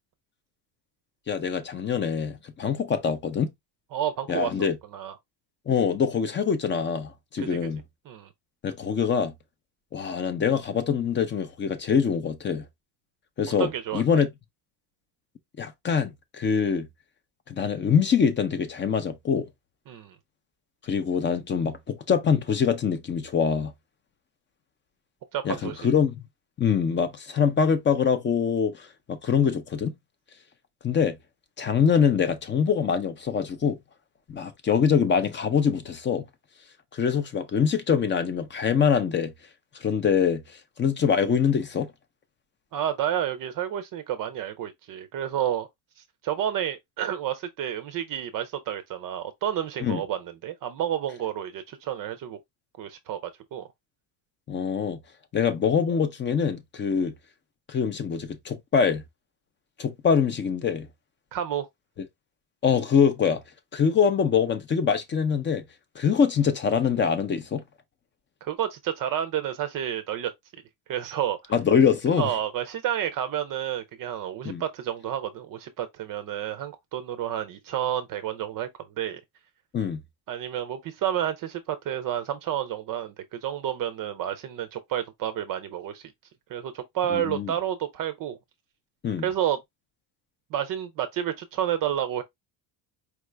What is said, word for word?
야, 내가 작년에 그 방콕 갔다 왔거든? 어, 방콕 야, 근데, 왔었구나. 어, 너 거기 살고 있잖아, 그지, 그지. 지금. 음. 근데 거기가, 와, 난 내가 가봤던 데 중에 거기가 제일 좋은 것 같아. 어떤 그래서 게 좋았는데? 이번에 약간 그, 그 나는 음식이 일단 되게 잘 맞았고, 음. 그리고 난 좀 막 복잡한 도시 같은 느낌이 좋아. 복잡한 약간 도시. 그런, 음, 막 사람 빠글빠글하고, 막 그런 게 좋거든? 근데 장르는 내가 정보가 많이 없어가지고 막 여기저기 많이 가보지 못했어. 그래서 혹시 막 음식점이나 아니면 갈 만한데 그런데 그런 데 좀 알고 있는 데 있어? 아, 나야 여기 살고 있으니까 많이 알고 있지. 그래서 저번에 왔을 때 음식이 맛있었다 그랬잖아. 어떤 음식 응. 먹어봤는데? 안 먹어본 거로 이제 추천을 해주고 싶어가지고. 어, 내가 먹어본 것 중에는 그, 그 음식 뭐지? 그 족발, 족발 음식인데, 카무. 네. 어, 그걸 거야. 그거 한번 먹어봤는데 되게 맛있긴 했는데, 그거 진짜 잘하는데 아는 데 있어? 그거 진짜 잘하는 데는 사실 널렸지. 그래서 아, 널렸어? 어, 그 시장에 가면은 그게 한 응, 오십 바트 정도 하거든. 오십 바트면은 한국 돈으로 한 이천백 원 정도 할 건데, 응, 아니면 뭐 비싸면 한 칠십 바트에서 한 삼천 원 정도 하는데, 그 정도면은 맛있는 족발 덮밥을 많이 먹을 수 있지. 그래서 족발로 응, 따로도 팔고, 응. 그래서 맛인, 맛집을 추천해달라고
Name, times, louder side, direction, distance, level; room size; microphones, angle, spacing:
voice 1, 1.3-3.5 4.3-4.8 5.7-7.8 8.6-9.3 9.9-12.6 13.4-14.3 15.6-16.9 17.5-19.4 20.8-23.7 25.4-26.1 26.6-29.9 30.8-31.2 31.6-33.8 34.3-36.2 36.9-39.3 39.8-40.4 40.8-41.9 49.8-50.0 54.5-55.0 55.3-57.1 57.7-59.0 59.8-60.9 62.6-63.4 63.7-65.6 66.0-67.6 71.5-72.3 74.4-74.6 79.7-80.0 87.1-87.5 89.0-89.3, left 7 dB, 25° left, 0.5 m, -24 dB
voice 2, 3.9-4.5 4.9-5.1 7.4-7.6 8.1-8.3 13.6-14.2 19.9-20.2 25.3-25.8 42.7-45.7 46.2-52.4 52.8-53.7 61.3-61.7 68.4-70.3 70.9-71.4 72.2-78.7 79.0-79.2 80.3-86.0 86.5-88.4 89.2-89.6 90.5-92.2, right 10 dB, 45° right, 0.5 m, -30 dB
4.6 x 2.4 x 3.2 m
cardioid pair, 145°, 47 cm